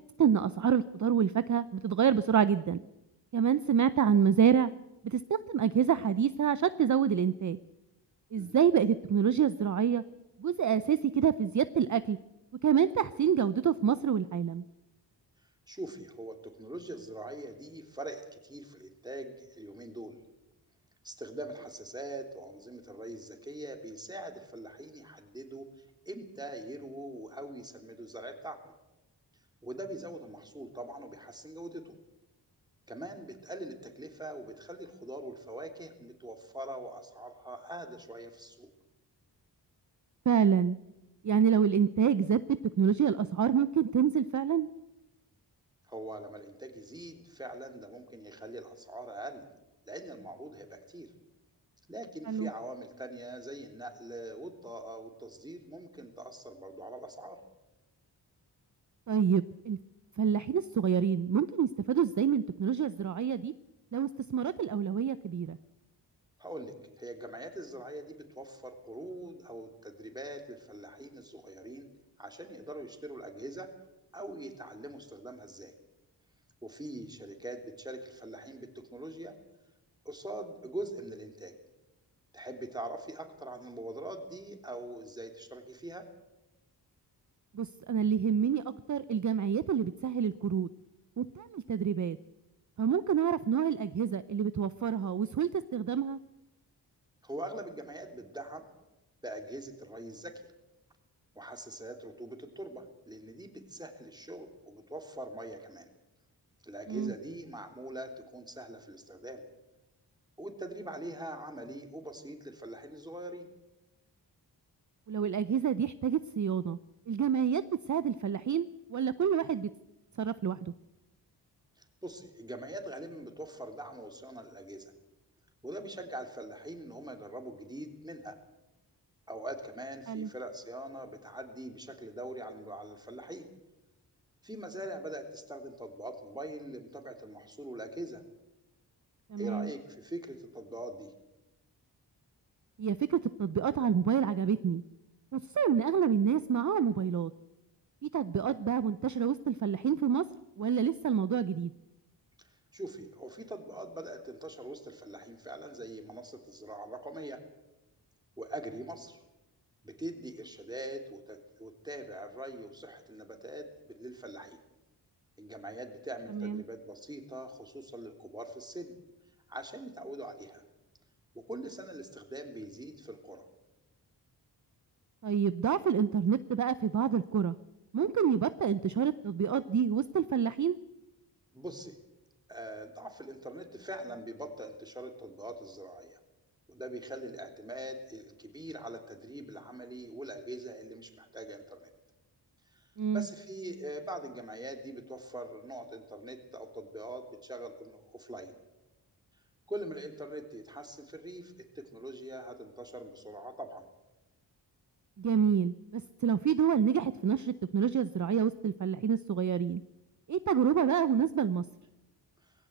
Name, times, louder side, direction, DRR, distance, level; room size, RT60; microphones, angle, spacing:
voice 1, 0.2-2.8 3.3-4.7 5.0-7.6 8.3-10.0 10.4-12.2 12.6-14.6 40.3-40.8 41.2-44.7 52.3-52.5 59.1-59.8 60.2-63.5 63.9-65.6 87.5-90.7 91.2-92.2 92.8-96.2 106.9-107.1 115.1-116.8 117.1-117.6 117.9-119.7 120.2-120.7 130.1-130.3 139.3-139.7 142.8-144.8 145.3-147.3 148.0-150.2 150.6-151.7 166.3-166.6 175.2-177.6 177.9-180.8 193.0-193.3 205.2-209.8 210.3-211.7, right 8 dB, 45° right, 15 dB, 0.6 m, -27 dB
voice 2, 15.7-20.2 21.0-28.7 29.6-31.9 32.9-38.7 45.9-49.4 49.9-51.1 51.9-57.4 66.4-71.9 72.2-73.7 74.1-75.7 76.6-79.3 80.0-81.5 82.3-86.0 97.2-98.6 99.2-100.5 101.3-105.9 106.6-109.4 110.4-113.5 121.8-124.9 125.6-128.4 129.3-133.5 134.4-138.2 139.4-141.1 152.4-157.4 158.4-159.2 159.8-164.6 165.4-169.0 169.5-170.6 171.3-173.4 181.5-181.9 182.5-186.2 186.7-191.9 192.7-198.5 199.7-203.8 212.4-212.5, right 1 dB, 10° right, 4 dB, 3.3 m, -43 dB
20.0 x 16.5 x 8.1 m, 0.94 s
cardioid pair, 75°, 41 cm